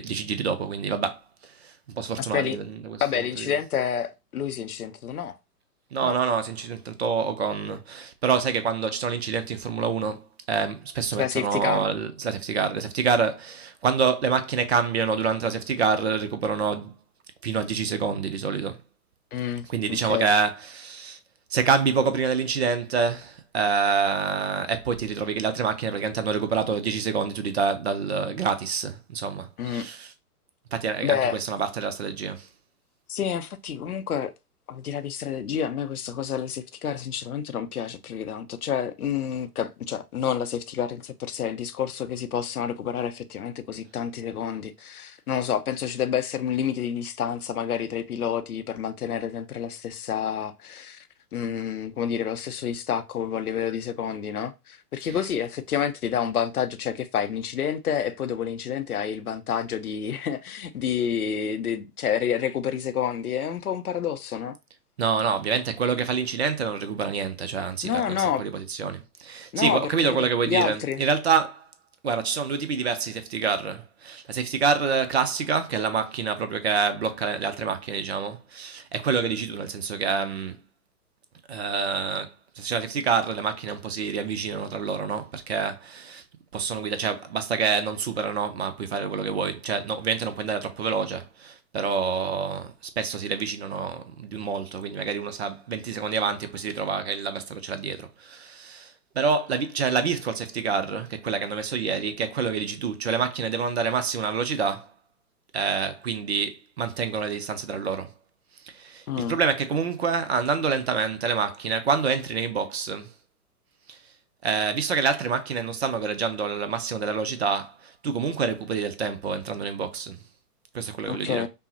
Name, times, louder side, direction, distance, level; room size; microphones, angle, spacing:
voice 1, 0.0-3.5 5.9-16.9 17.4-18.8 19.7-21.2 21.5-30.1 30.7-32.5 65.0-71.7 72.0-80.6 81.5-86.2 86.5-104.9 105.5-108.1 108.6-113.1 113.9-114.0 114.4-120.2 120.7-121.4, right 6 dB, 45° right, 0.6 m, -27 dB
voice 2, 2.2-2.6 3.0-5.4 6.0-6.2 11.2-11.8 19.3-20.3 29.6-29.9 31.0-31.4 33.1-34.3 34.7-51.1 51.3-64.6 67.8-68.4 69.5-71.0 109.1-109.4 121.1-121.5, left 8 dB, 70° left, 0.6 m, -29 dB
5.3 x 2.1 x 2.7 m
figure-of-eight pair, 115°, 46 cm